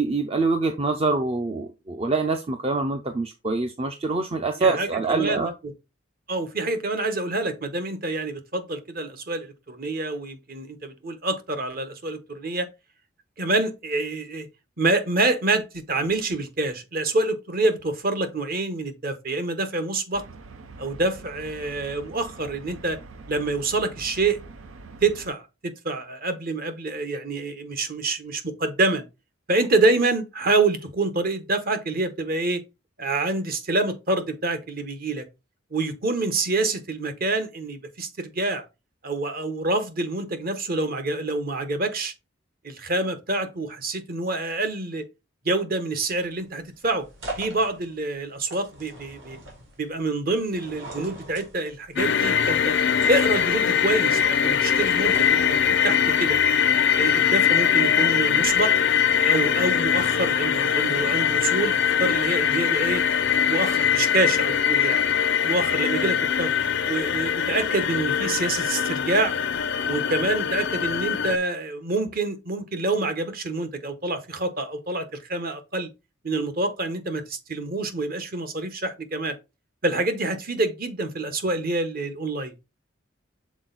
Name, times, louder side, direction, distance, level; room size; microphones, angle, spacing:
voice 1, 0.0-5.5, right 3 dB, 30° right, 0.5 m, -25 dB
voice 2, 4.6-5.5 6.3-12.7 13.4-14.5 14.8-20.2 20.8-23.0 23.3-24.4 25.0-29.0 29.5-32.6 33.0-35.2 35.7-38.6 39.0-42.1 42.6-45.1 45.4-47.1 47.4-49.4 49.8-52.8 53.1-55.6 55.8-56.4 57.0-58.7 59.2-63.0 63.5-65.0 65.4-66.5 66.9-69.3 69.8-75.9 76.2-79.3 79.8-82.5, right 2 dB, 45° right, 1.0 m, -26 dB
sound 1, 20.1-25.3, right 3 dB, 85° right, 0.7 m, -44 dB
sound 2, 46.1-55.9, right 2 dB, 65° right, 2.3 m, -42 dB
sound 3, 51.9-71.4, left 8 dB, 60° left, 0.5 m, -22 dB
6.2 x 4.0 x 3.9 m
head